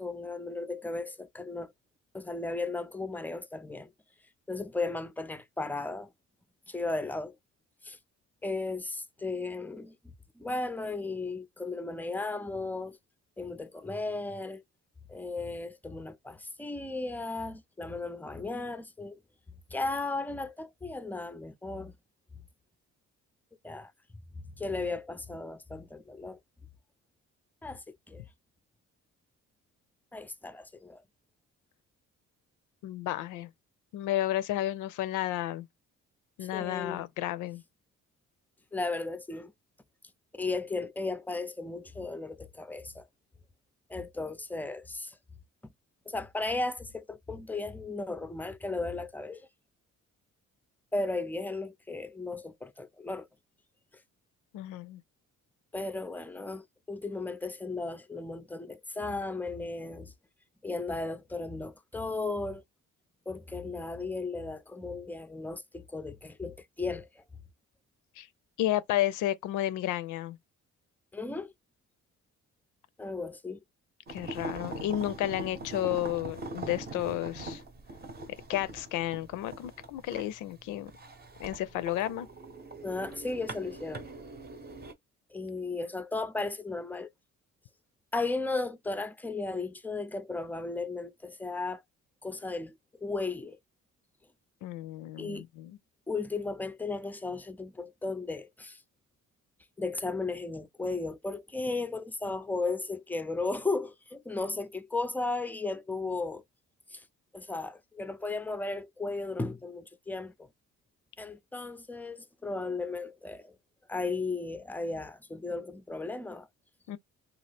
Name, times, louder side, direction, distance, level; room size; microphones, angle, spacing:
voice 1, 0.0-1.7 2.1-3.9 4.5-6.1 6.7-7.4 7.8-8.0 8.4-10.0 10.4-13.0 13.4-14.6 15.1-19.2 19.7-21.9 23.6-23.9 24.3-26.4 27.6-28.3 30.1-31.0 36.5-37.0 38.7-39.5 40.3-43.1 43.9-45.2 45.6-45.7 46.1-49.5 50.9-53.3 55.7-60.1 60.6-62.6 63.3-67.2 71.1-71.5 73.0-73.6 82.8-84.0 85.3-87.1 88.1-91.8 92.2-92.7 93.0-93.6 95.2-95.4 96.1-98.8 99.8-106.4 106.9-107.0 107.3-110.5 111.2-113.5 113.9-116.5, left 3 dB, 5° left, 0.4 m, -35 dB
voice 2, 32.8-33.5 33.9-35.7 36.4-37.6 54.5-55.0 68.2-68.3 68.6-70.4 74.1-77.6 78.5-80.9 81.4-82.3 94.6-95.7 116.9-117.0, left 13 dB, 90° left, 0.5 m, -32 dB
sound 1, 74.1-84.9, right 2 dB, 30° right, 0.7 m, -42 dB
2.8 x 2.4 x 3.3 m
cardioid pair, 90°, 30 cm